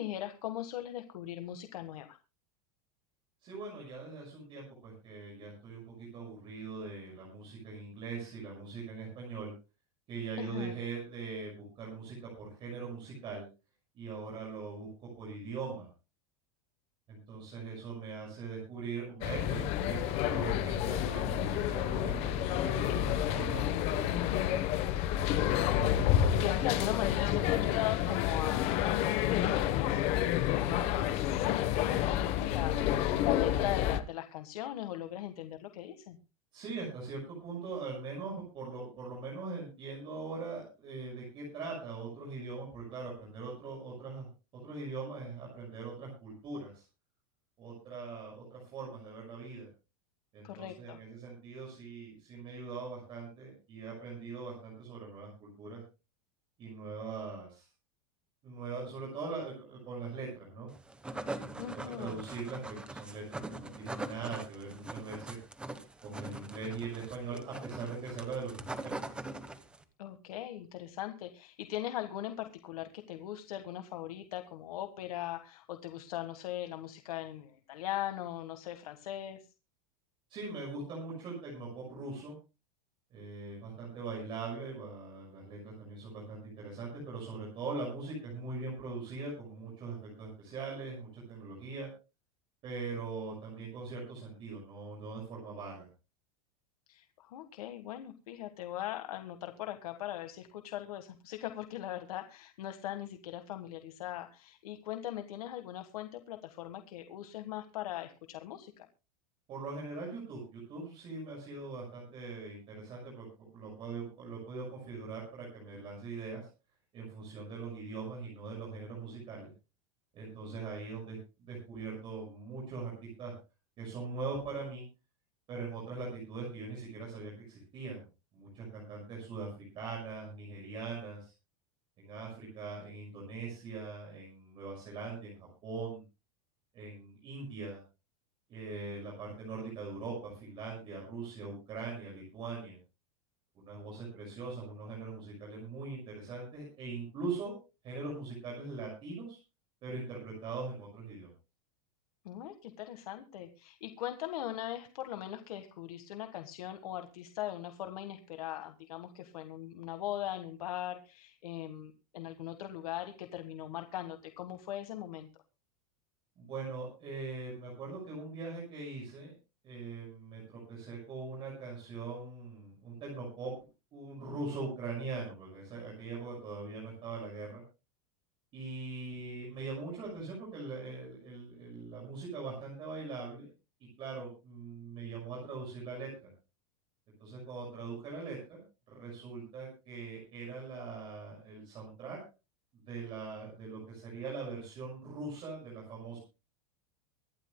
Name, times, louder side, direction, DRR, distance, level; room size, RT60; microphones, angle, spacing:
voice 1, 0.0-2.2 10.4-10.7 25.3-36.2 50.4-51.0 61.6-62.2 70.0-79.5 96.9-108.9 152.2-165.3, left 13 dB, 80° left, 7 dB, 1.6 m, -40 dB
voice 2, 3.4-9.5 10.1-13.4 13.9-15.9 17.1-24.1 36.5-44.3 44.6-46.8 47.6-49.7 50.3-55.8 56.6-57.7 58.4-60.7 61.4-61.7 62.0-65.4 66.0-69.0 80.3-82.3 83.1-91.9 92.6-95.9 109.5-113.2 113.5-116.5 116.9-119.5 120.1-122.9 123.2-123.3 123.8-124.8 125.5-128.0 128.3-131.3 132.0-136.0 136.7-137.8 138.5-142.8 143.5-147.5 147.8-149.4 149.8-151.3 166.4-169.3 169.6-173.5 173.9-177.6 178.5-183.5 184.0-186.3 187.2-188.6 188.9-192.2 192.9-196.2, right 4 dB, 25° right, -3 dB, 6.3 m, -41 dB
sound 1, 19.2-34.0, left 11 dB, 35° left, 1.0 m, -29 dB
sound 2, 60.7-69.8, right 2 dB, 5° right, 1.1 m, -42 dB
24.5 x 12.0 x 2.2 m, 0.31 s
supercardioid pair, 170°, 18 cm